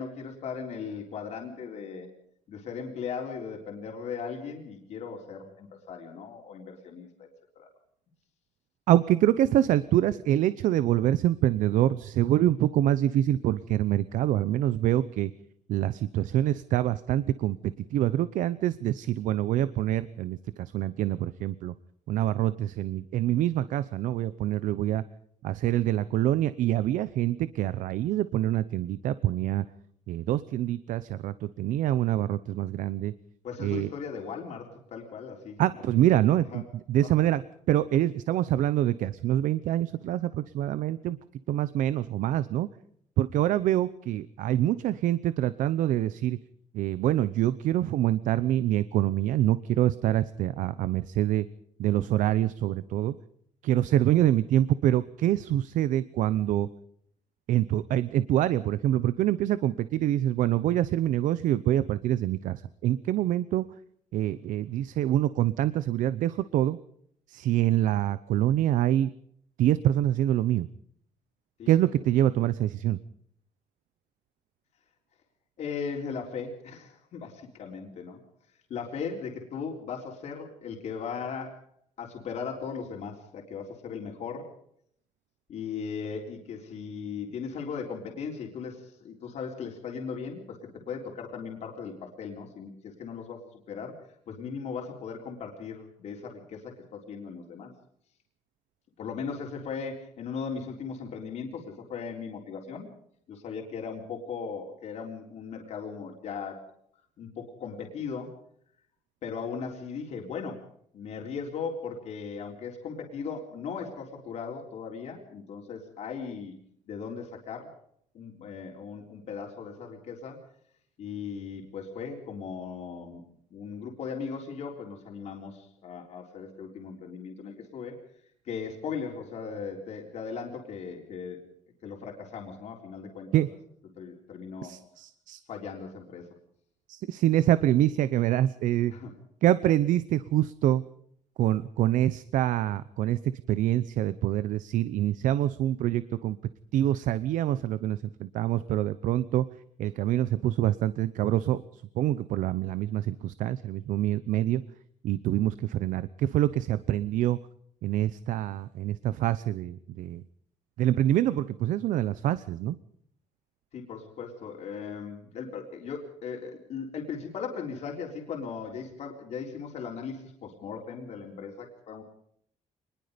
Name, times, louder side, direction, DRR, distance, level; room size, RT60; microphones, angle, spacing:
voice 1, 0.0-2.1 2.5-7.3 7.6-7.7 33.4-35.8 36.1-36.2 36.5-36.6 37.0-37.3 71.6-72.0 75.6-78.2 78.7-81.6 82.0-84.5 85.5-97.7 99.0-102.9 103.3-106.6 107.2-108.3 109.2-110.6 110.9-116.5 116.9-117.7 118.1-120.4 121.0-123.2 123.5-128.0 128.5-131.4 131.8-133.4 134.0-134.7 135.5-136.3 138.9-139.1 163.7-172.0, left 6 dB, 60° left, 0 dB, 3.8 m, -38 dB
voice 2, 8.9-15.3 15.7-21.7 22.1-25.0 25.4-29.6 30.1-33.1 33.6-33.9 35.6-36.6 36.9-37.4 37.7-41.2 41.5-42.7 43.2-46.4 46.7-51.5 51.8-53.1 53.6-56.7 57.5-63.6 64.1-66.8 67.3-69.1 69.6-70.7 71.7-73.0 133.3-133.5 134.6-135.4 136.9-138.9 139.4-140.8 141.4-146.4 146.7-149.5 149.8-154.6 155.0-157.4 157.8-160.2 160.8-162.8, right 12 dB, 85° right, 15 dB, 0.8 m, -25 dB
24.5 x 21.0 x 5.2 m, 0.67 s
cardioid pair, 150°, 13 cm